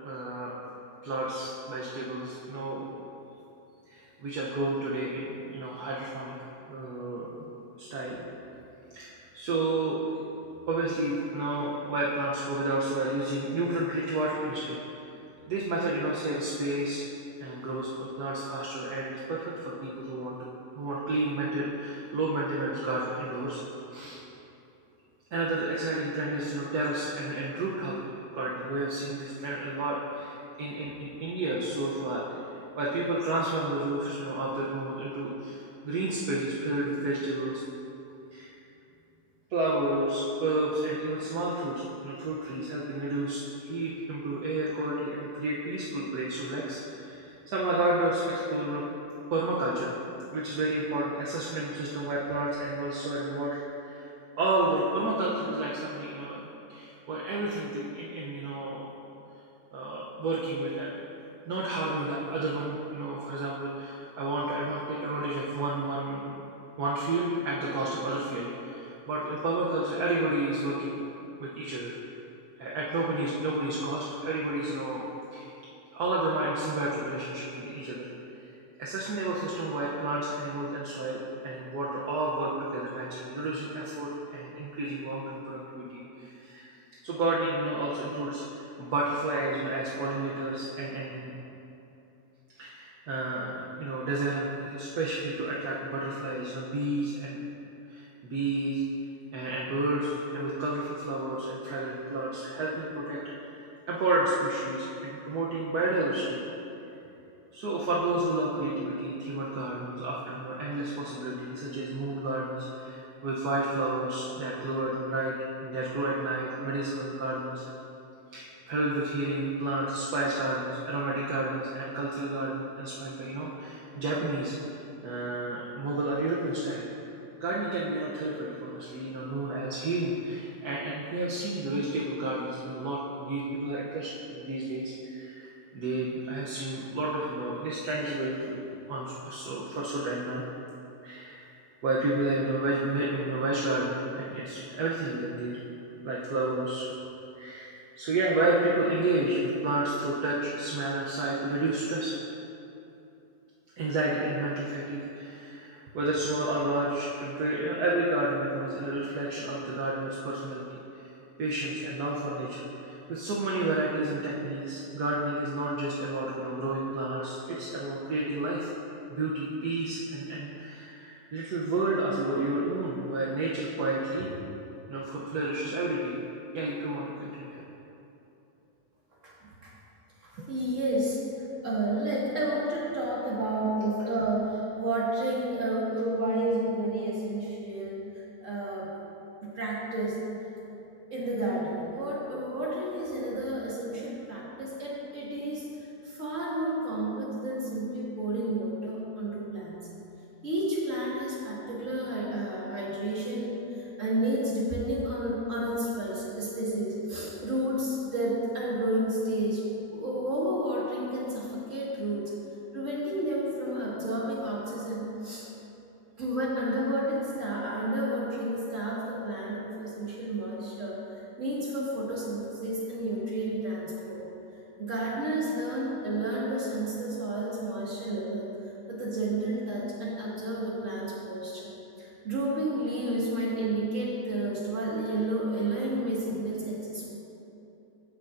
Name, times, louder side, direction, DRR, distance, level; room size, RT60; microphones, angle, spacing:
voice 1, 0.0-0.5 1.0-2.9 3.9-6.3 6.7-7.3 7.8-8.2 8.9-10.2 10.7-14.8 15.5-17.0 17.4-20.3 20.8-23.6 23.9-24.2 25.3-37.6 38.3-38.5 39.5-48.8 49.3-49.9 50.3-54.1 54.4-58.9 59.7-61.0 61.5-66.3 66.8-71.0 71.4-72.0 72.6-75.0 75.3-75.5 75.9-78.1 78.4-78.5 78.8-86.7 87.0-91.3 92.6-97.4 97.9-98.8 99.3-103.2 103.9-106.4 107.5-115.3 115.6-117.6 118.3-124.5 125.0-126.9 127.4-140.4 141.0-141.5 141.8-145.6 146.0-146.9 147.4-152.1 153.8-160.6 160.9-161.1 161.4-168.7 169.1-174.3 174.9-176.2 176.5-177.6 180.4-180.5, right 2 dB, 70° right, -5 dB, 1.4 m, -31 dB
voice 2, 180.2-181.2 181.6-188.9 189.4-190.2 191.1-199.8 200.4-209.6 209.9-212.2 212.7-215.5 216.2-221.0 221.4-224.3 224.8-228.5 228.9-231.7 232.0-237.1, right 1 dB, 50° right, -6 dB, 2.2 m, -31 dB
16.0 x 6.2 x 2.6 m, 2.9 s
omnidirectional pair, 1.7 m